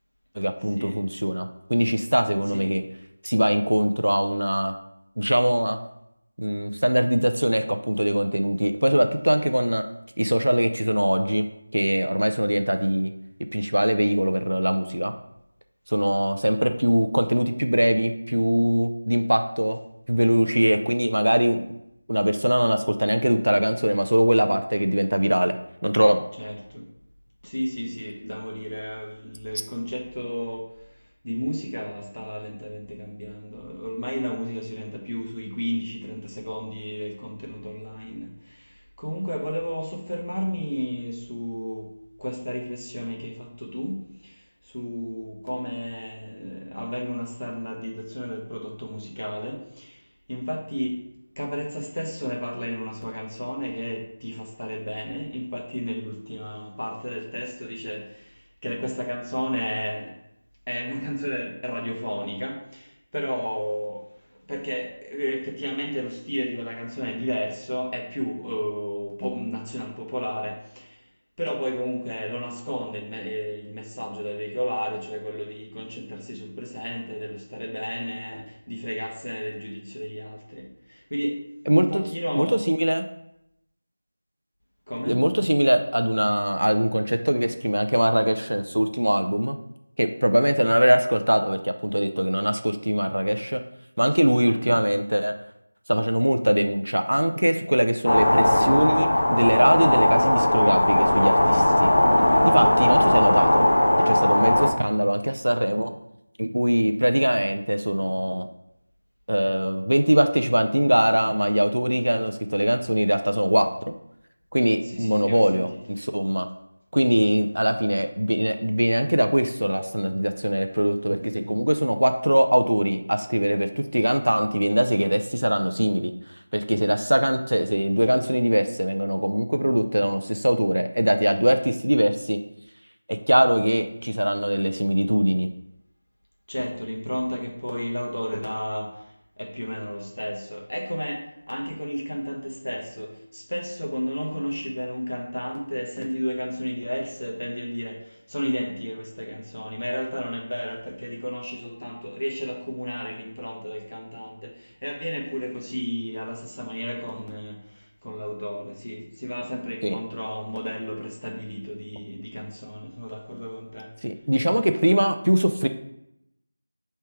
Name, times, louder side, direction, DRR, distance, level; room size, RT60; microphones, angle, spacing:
voice 1, 0.4-2.8 3.2-4.7 5.2-5.8 6.4-9.8 10.2-11.5 11.7-13.1 13.5-15.1 15.9-19.8 20.1-21.6 22.1-25.6 25.8-26.2 81.7-82.0 82.4-83.0 85.1-89.6 90.0-93.6 94.0-95.3 95.9-101.9 102.4-103.7 104.1-106.0 106.4-108.5 109.3-113.9 114.5-116.5 116.9-126.1 126.5-132.4 133.1-135.5 159.8-160.0 164.0-165.7, equal, 70° right, 8 dB, 0.4 m, -22 dB
voice 2, 2.5-2.8 26.4-26.9 27.4-41.9 42.2-51.0 51.4-60.2 60.7-71.1 71.4-82.6 84.9-85.2 94.1-94.8 114.8-115.7 136.5-164.1, equal, 70° left, -1 dB, 1.0 m, -32 dB
sound 1, 98.1-104.7, left 1 dB, 35° left, 0.4 m, -19 dB
3.3 x 3.0 x 4.6 m, 0.80 s
figure-of-eight pair, 170°, 0 cm